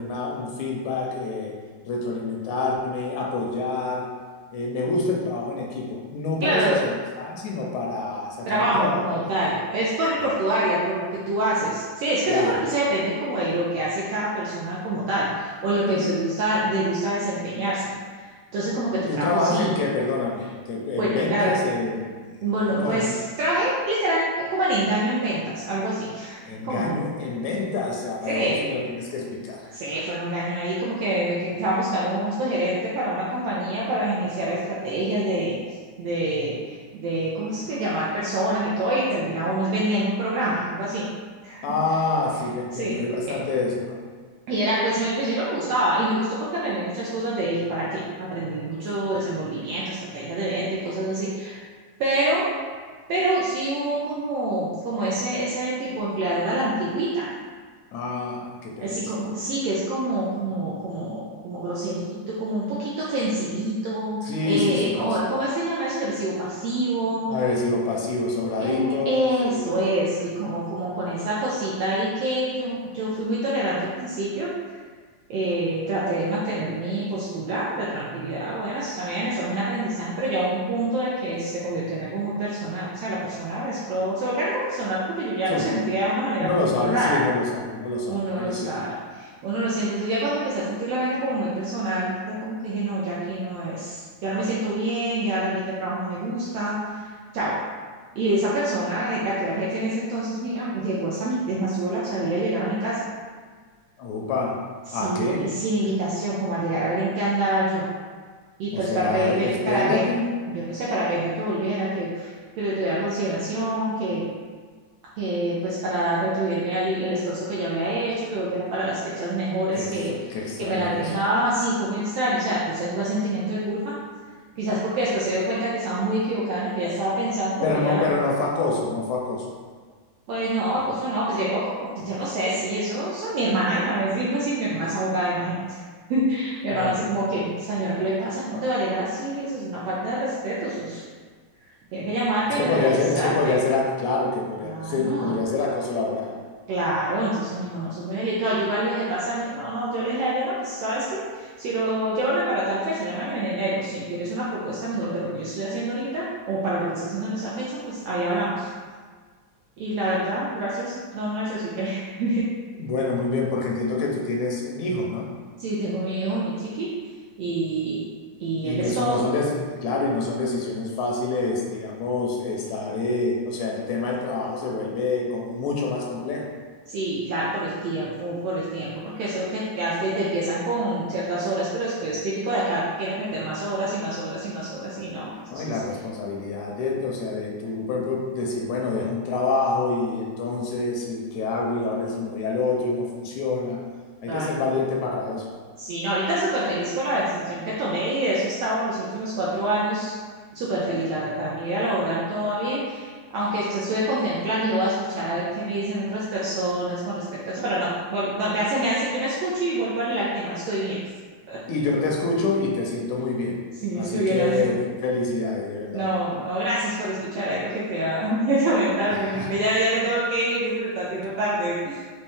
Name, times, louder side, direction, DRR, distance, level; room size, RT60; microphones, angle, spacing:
voice 1, 0.0-1.5 1.8-4.1 4.5-9.2 10.2-10.3 12.3-12.6 15.9-16.2 19.1-23.2 26.5-29.7 41.6-44.0 57.9-59.0 64.2-65.2 67.3-69.2 69.5-69.8 85.5-85.7 86.4-88.7 104.0-104.6 104.9-105.5 108.7-110.3 119.7-121.1 127.6-129.5 136.7-137.0 142.5-146.4 162.8-165.3 168.6-176.5 185.5-193.8 194.2-195.5 211.7-213.6 213.9-216.1 219.1-219.5, left 3 dB, 80° left, -1 dB, 1.9 m, -26 dB
voice 2, 6.4-6.8 8.5-18.2 18.5-19.7 21.0-21.5 22.4-27.0 28.3-28.7 29.7-35.6 36.0-41.1 41.4-41.6 42.7-43.0 44.5-51.6 52.0-52.5 53.1-57.3 58.8-67.3 68.6-74.5 75.3-87.2 88.1-97.0 97.3-97.6 98.1-103.1 104.9-107.9 108.6-110.1 110.5-114.3 115.2-120.1 120.6-123.9 124.6-128.0 130.3-135.6 136.1-141.0 141.9-143.5 144.6-145.4 146.7-158.7 159.8-162.5 165.6-166.9 167.4-168.0 168.4-169.2 176.9-185.8 194.3-194.5 195.8-200.1 200.5-211.0 211.5-211.6 213.8-214.5 215.9-222.0, right 1 dB, 75° right, -6 dB, 1.4 m, -26 dB
5.4 x 2.8 x 3.5 m, 1.5 s
omnidirectional pair, 3.4 m